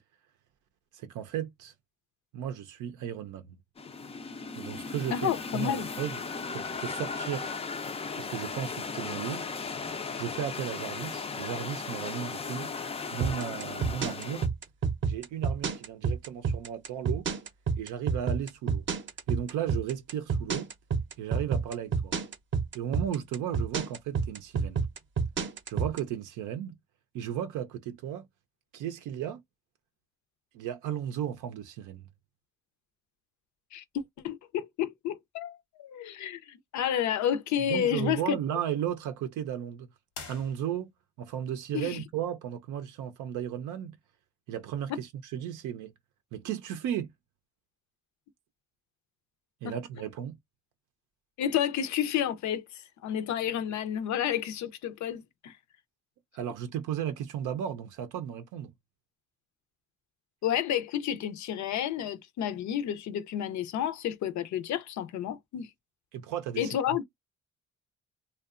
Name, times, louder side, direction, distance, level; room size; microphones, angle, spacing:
voice 1, 0.9-1.7 2.3-3.6 4.6-6.2 6.5-7.5 8.2-9.4 10.2-12.7 13.1-14.5 15.1-17.3 17.8-18.8 19.3-20.7 21.2-22.2 22.7-24.9 25.7-26.8 27.1-28.3 28.7-29.4 30.5-32.1 37.7-39.9 40.3-40.9 41.2-44.0 44.5-45.9 46.3-47.1 49.6-50.4 56.3-58.7 66.1-66.8, right 10 dB, 85° right, 0.5 m, -35 dB
Electric train, 3.8-14.5, left 4 dB, 20° left, 0.3 m, -37 dB
voice 2, 5.1-5.9 33.7-38.4 41.7-42.0 49.6-49.7 51.4-55.5 60.4-65.7 66.6-67.0, left 10 dB, 70° left, 0.5 m, -31 dB
sound 1, 13.2-26.0, right 5 dB, 40° right, 0.6 m, -28 dB
sound 2, 40.1-41.1, left 5 dB, 85° left, 1.1 m, -46 dB
2.7 x 2.2 x 2.4 m
cardioid pair, 90°, 30 cm